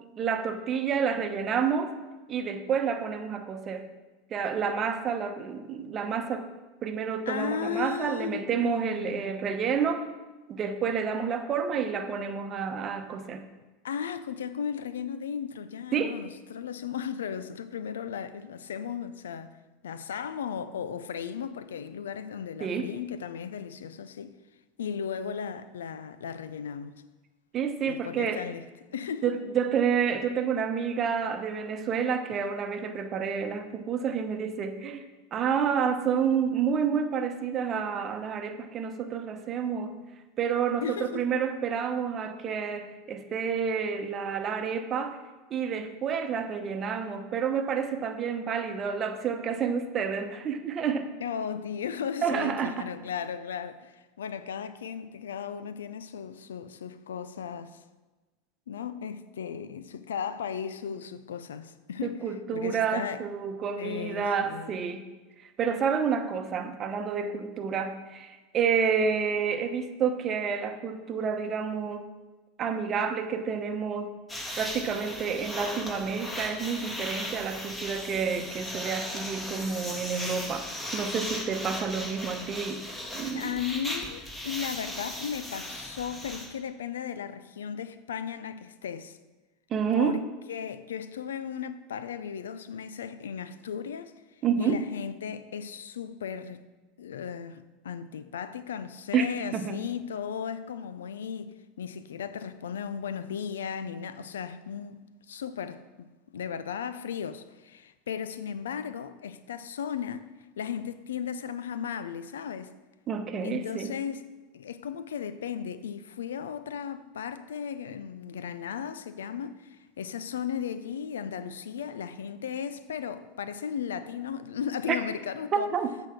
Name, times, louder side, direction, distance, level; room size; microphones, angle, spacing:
voice 1, 0.2-2.0 2.3-3.9 4.3-6.5 6.8-10.1 10.5-13.5 15.9-16.2 22.6-22.9 27.5-28.4 29.2-35.0 35.3-40.0 40.4-45.2 45.5-51.1 52.2-52.9 62.2-65.1 65.6-72.1 72.6-74.2 74.6-82.9 83.1-83.6 89.7-90.2 94.4-94.9 99.1-99.8 113.1-113.9 125.5-125.9, right 6 dB, 35° right, 0.9 m, -29 dB
voice 2, 7.3-9.3 13.8-19.6 19.8-24.3 24.8-27.0 27.9-28.6 28.9-29.3 40.8-41.3 51.2-57.8 58.7-63.2 63.8-64.7 83.4-89.2 89.9-90.2 90.5-94.1 94.6-96.6 97.0-105.0 105.3-110.3 110.6-112.7 113.4-114.2 114.5-125.7, left 7 dB, 80° left, 0.4 m, -36 dB
sound 1, 74.3-86.5, left 1 dB, 15° left, 2.3 m, -37 dB
8.1 x 4.7 x 6.4 m
hypercardioid pair, 90°, 0 cm